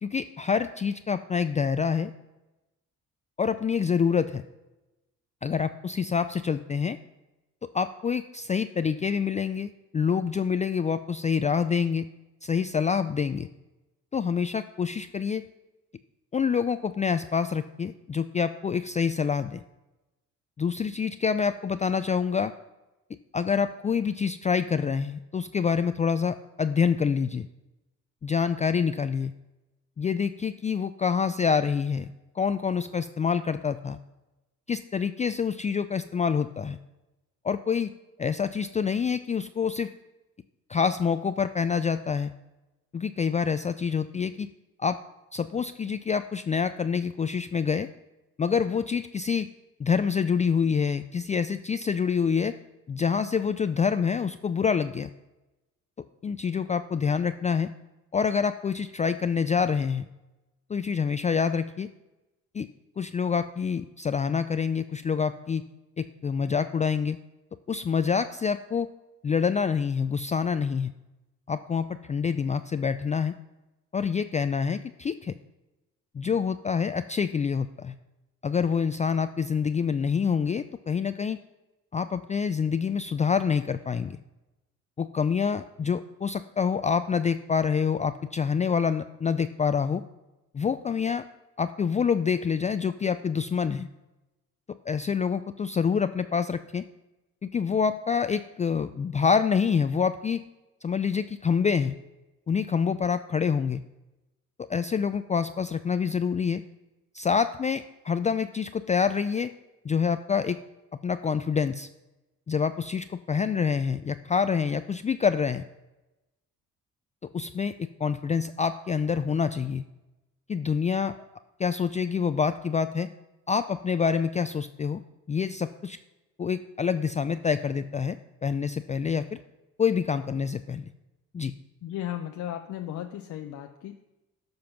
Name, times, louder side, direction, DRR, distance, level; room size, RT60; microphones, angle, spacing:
voice 1, 0.0-2.1 3.4-4.4 5.4-7.0 7.7-12.1 12.4-13.5 14.1-15.5 16.3-19.6 20.6-22.5 23.3-27.5 28.2-29.3 30.0-32.1 32.4-34.0 34.7-36.8 37.4-37.9 38.2-39.9 40.7-42.3 42.9-44.5 44.8-45.0 45.3-47.9 48.4-49.5 49.8-52.6 52.9-55.1 56.2-57.7 58.1-60.1 60.7-61.9 62.5-62.7 63.0-65.6 66.0-67.2 67.7-68.9 69.2-70.9 71.5-73.3 73.9-75.3 76.1-77.9 78.4-81.4 81.9-84.2 85.0-90.0 90.5-91.2 91.6-93.9 94.9-96.8 97.5-100.4 100.8-101.9 102.5-103.8 104.7-106.6 107.1-109.5 109.8-110.6 111.0-111.9 112.5-115.6 117.3-119.8 120.5-121.1 121.6-123.1 123.5-125.0 125.3-126.0 126.4-129.4 129.8-130.9 131.3-131.5, left 6 dB, 25° left, 11 dB, 0.3 m, -26 dB
voice 2, 131.8-134.0, left 11 dB, 75° left, 6 dB, 0.6 m, -35 dB
13.0 x 5.3 x 5.8 m, 1.0 s
cardioid pair, 90°, 30 cm